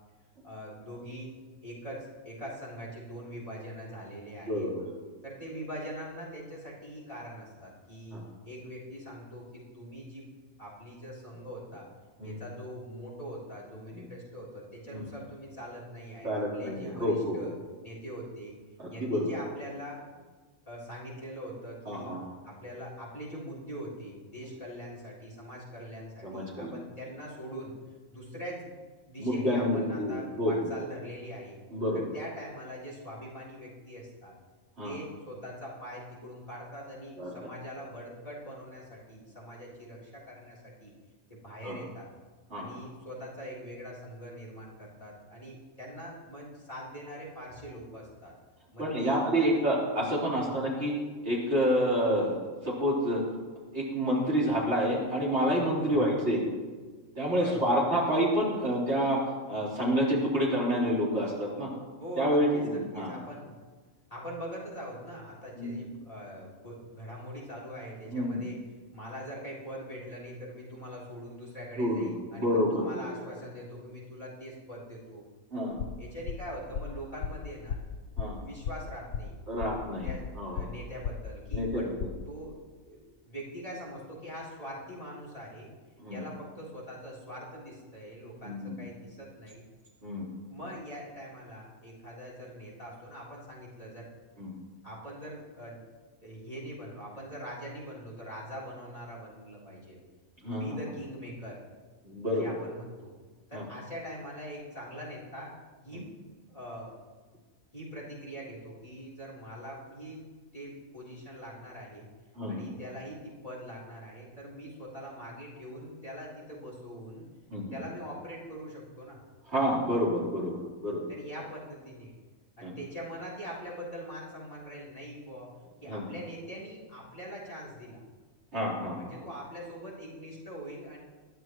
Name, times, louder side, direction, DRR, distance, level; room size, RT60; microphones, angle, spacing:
voice 1, 0.4-1.3 1.6-4.7 5.2-10.3 10.6-11.9 12.2-17.5 17.8-18.6 18.9-20.0 20.7-22.1 22.4-27.7 28.1-28.7 29.1-31.6 31.9-34.4 34.8-40.9 41.3-42.1 42.5-48.3 48.7-49.6 50.4-50.6 55.8-56.4 57.4-57.8 62.0-63.5 64.1-68.6 68.9-75.3 76.0-77.8 78.4-79.4 80.0-81.9 82.3-82.6 82.8-83.0 83.2-85.7 86.1-89.6 90.5-94.1 94.8-95.8 96.2-100.0 100.5-101.6 102.4-103.1 103.5-105.5 105.8-106.1 106.5-107.0 107.7-110.2 110.5-112.1 112.5-117.3 117.7-119.2 121.1-122.1 122.6-125.5 125.8-128.0 128.9-131.0, equal, 25° left, -6 dB, 4.0 m, -43 dB
voice 2, 4.5-4.8 8.1-8.2 12.2-12.4 14.9-15.0 16.2-17.4 18.8-19.3 21.9-22.2 26.2-26.8 29.2-30.5 31.7-32.1 34.8-34.9 37.2-37.3 41.6-41.8 42.5-42.7 48.8-51.0 51.2-53.2 53.7-56.4 57.2-61.7 62.2-63.2 65.6-65.7 68.1-68.4 71.8-73.1 75.5-75.8 78.2-78.4 79.5-80.7 81.5-82.1 86.0-86.2 88.4-88.8 90.0-90.3 94.4-94.5 100.4-100.8 102.0-102.4 103.5-103.6 105.9-106.0 112.3-112.7 117.5-117.8 119.5-121.0 122.6-122.7 125.9-126.0 128.5-129.0, equal, 50° right, -6 dB, 4.6 m, -29 dB
sound 1, 75.8-82.4, left 6 dB, 70° left, 1.0 m, -36 dB
21.0 x 12.5 x 3.1 m, 1.4 s
omnidirectional pair, 1.5 m